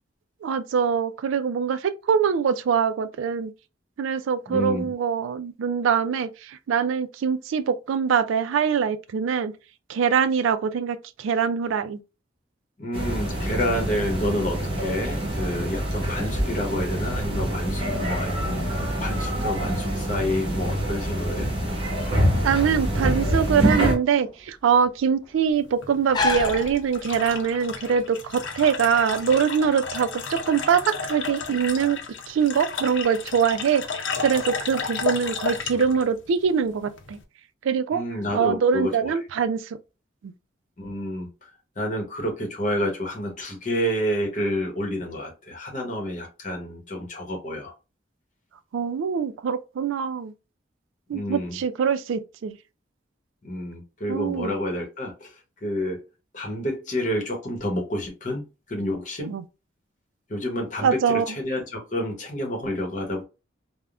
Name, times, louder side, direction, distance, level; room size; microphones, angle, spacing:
voice 1, 0.4-3.5 4.0-9.5 9.9-12.0 22.4-32.0 32.3-37.2 37.6-38.0 38.3-39.8 40.2-40.3 48.7-50.3 51.1-52.6 54.1-54.5 59.2-59.4 60.8-61.3, right 7 dB, 90° right, 0.3 m, -23 dB
voice 2, 4.5-4.9 12.8-21.5 37.9-39.2 40.8-41.5 41.8-47.7 51.1-51.5 53.4-56.0 56.3-59.3 60.3-63.2, equal, 40° left, 1.0 m, -29 dB
sound 1, 12.9-23.9, equal, 30° right, 0.9 m, -26 dB
sound 2, 20.5-27.5, left 2 dB, 20° left, 0.3 m, -33 dB
sound 3, 25.5-37.2, left 5 dB, 80° left, 0.6 m, -33 dB
3.5 x 2.1 x 2.4 m
head